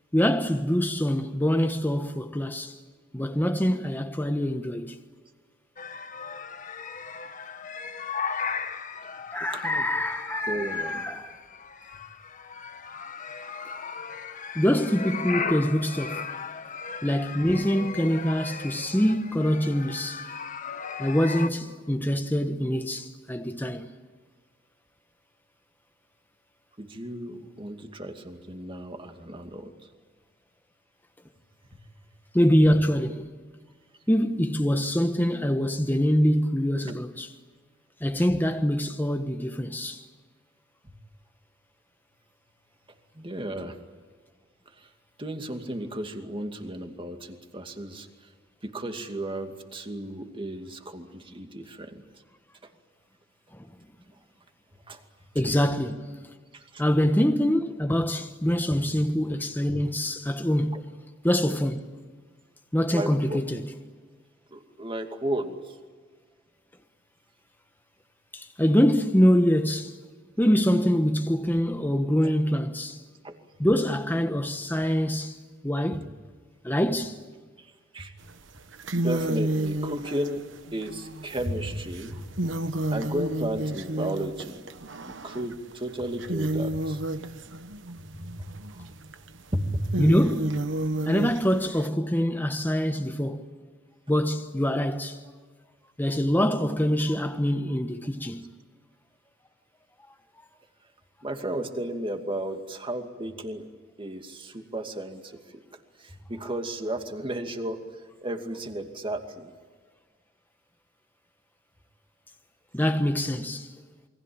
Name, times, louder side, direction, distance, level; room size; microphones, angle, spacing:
voice 1, 0.1-2.8 3.1-5.0 9.3-11.4 14.5-16.2 17.0-20.2 21.0-23.9 32.3-33.3 34.1-37.3 38.0-40.0 53.5-53.7 55.3-56.1 56.8-60.8 61.2-61.8 62.7-63.7 68.3-70.0 70.4-73.0 73.6-75.4 75.6-76.1 76.6-77.2 90.0-90.5 91.1-93.4 94.1-95.2 96.0-98.4 100.4-100.5 112.7-113.7, equal, 10° left, 1.2 m, -24 dB
sound 1, 5.8-21.5, left 6 dB, 45° left, 1.4 m, -37 dB
voice 2, 9.5-9.9 10.5-11.1 26.8-29.7 40.8-40.9 43.1-43.8 44.7-44.9 45.2-48.3 48.6-52.0 54.7-55.0 55.4-55.5 56.5-56.8 58.7-58.8 60.7-60.8 62.9-63.4 64.5-65.8 72.2-72.3 73.2-73.4 77.6-78.1 78.9-80.4 80.7-82.5 82.9-84.6 85.0-87.0 88.0-88.9 89.5-90.0 101.2-103.7 104.0-109.5, right 1 dB, 25° right, 2.5 m, -34 dB
sound 2, 78.3-78.4 78.7-85.7 86.0-91.9, right 1 dB, 75° right, 1.2 m, -31 dB
28.5 x 22.5 x 8.8 m
head